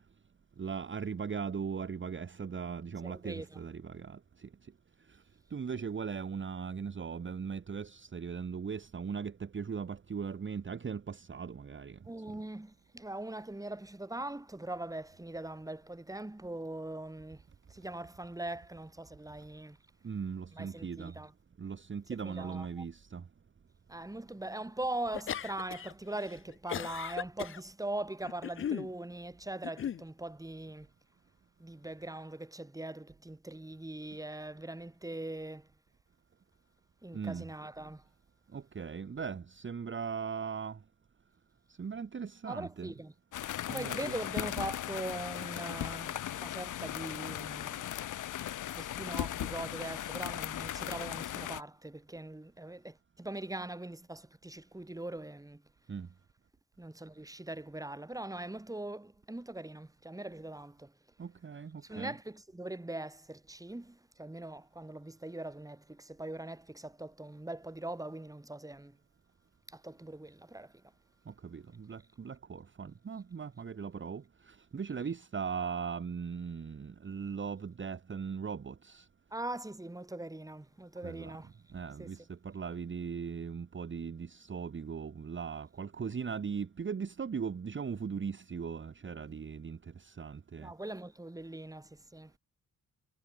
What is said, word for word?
la, ha ripagato, ha ripagato, è stata, diciamo, l'attesa è stata ripagata. Sì, sì. Tu invece qual è una, che ne so, beh, mi detto che adesso stai rivedendo questa, una che ti è piaciuta particolarmente, anche nel passato magari. Mm, beh, una che mi era piaciuta tanto, però vabbè, è finita da un bel po' di tempo, mm, si chiama Orphan Black, non so se l'hai Mm, l'ho mai sentita, sentita. L'ho sentita ma non l'ho mai vista. Eh, è molto bella, è un po' strana in particolare perché parla, è un po' distopica, parla di cloni, eccetera, è tutto un po' di, di background che c'è dietro, tutti intrighi, è veramente Mm. incasinata. Ok, beh, sembra... sembra Ah, però è interessante. figa. Poi credo che abbiamo fatto una, una sorta di di spin-off di cose adesso, però non, non si trova da nessuna parte perché è, è tipo americana, quindi sta su tutti i circuiti loro e Mm. non sono riuscita a recuperarla. Però no, è molto, è molto carina, cioè a me era piaciuta tanto. Ok, ok. Su Netflix dovrebbe esserci, cioè almeno quando l'ho vista io era su Netflix, e poi ora Netflix ha tolto un bel po' di roba, quindi non so se ha tolto pure quella, però era figa. Ho capito, Black, Black Orphan, ma, ma magari la provo. Invece l'hai vista mm, Love, Death and Robots? Ah sì sì, molto carina, molto Quella, carina. eh, Sì sì. visto che parlavi di un po' di distopico, là, qualcosina di, più che distopico, diciamo futuristico, eh, c'era di, di interessante. No, quella è molto bellina, sì sì.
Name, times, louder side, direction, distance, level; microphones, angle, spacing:
voice 1, 0.6-4.2 5.5-12.0 20.0-21.1 21.6-23.2 37.1-37.5 38.5-40.8 41.8-42.9 43.7-44.1 55.9-56.1 61.2-62.1 71.3-79.0 81.0-81.3 81.7-90.7, right 6 dB, 35° right, 1.0 m, -39 dB
voice 2, 3.0-3.6 12.1-17.4 17.7-19.8 20.5-21.3 22.2-22.9 23.9-30.9 31.6-35.7 37.0-38.0 42.5-43.1 43.7-48.0 48.7-55.6 56.8-60.9 61.8-69.0 69.7-70.8 79.3-81.5 82.0-82.3 90.6-92.3, right 1 dB, 10° right, 2.0 m, -41 dB
sound 1, 25.1-25.9 26.2-27.6 28.2-28.9 29.6-30.0, left 9 dB, 40° left, 0.5 m, -37 dB
sound 2, 43.3-51.6, left 12 dB, 70° left, 0.8 m, -38 dB
cardioid pair, 55°, 32 cm